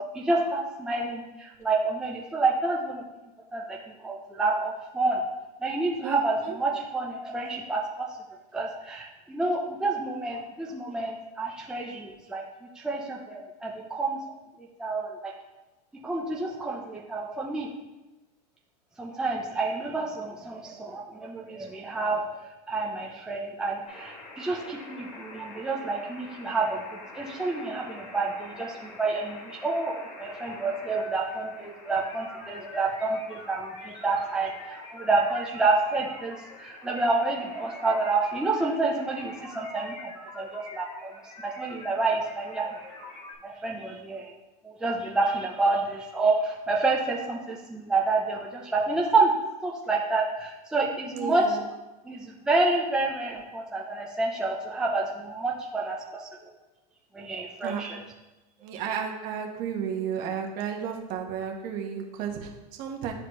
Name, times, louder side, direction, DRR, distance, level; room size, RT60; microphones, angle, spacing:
voice 1, 0.0-3.0 3.5-5.2 5.6-7.8 8.1-8.2 8.5-12.4 12.8-14.3 14.8-15.3 16.0-17.7 19.0-22.2 22.7-41.1 41.4-42.7 43.4-44.3 44.6-49.3 49.6-51.6 52.0-56.3 57.1-58.0, right 3 dB, 5° right, -3 dB, 0.7 m, -28 dB
voice 2, 6.0-6.6 51.1-51.6 57.6-57.8 58.6-63.1, right 7 dB, 45° right, 2 dB, 1.3 m, -33 dB
sound 1, 23.8-43.3, left 2 dB, 80° left, 2.1 m, -45 dB
11.0 x 4.1 x 3.1 m, 1.1 s
supercardioid pair, 145°, 21 cm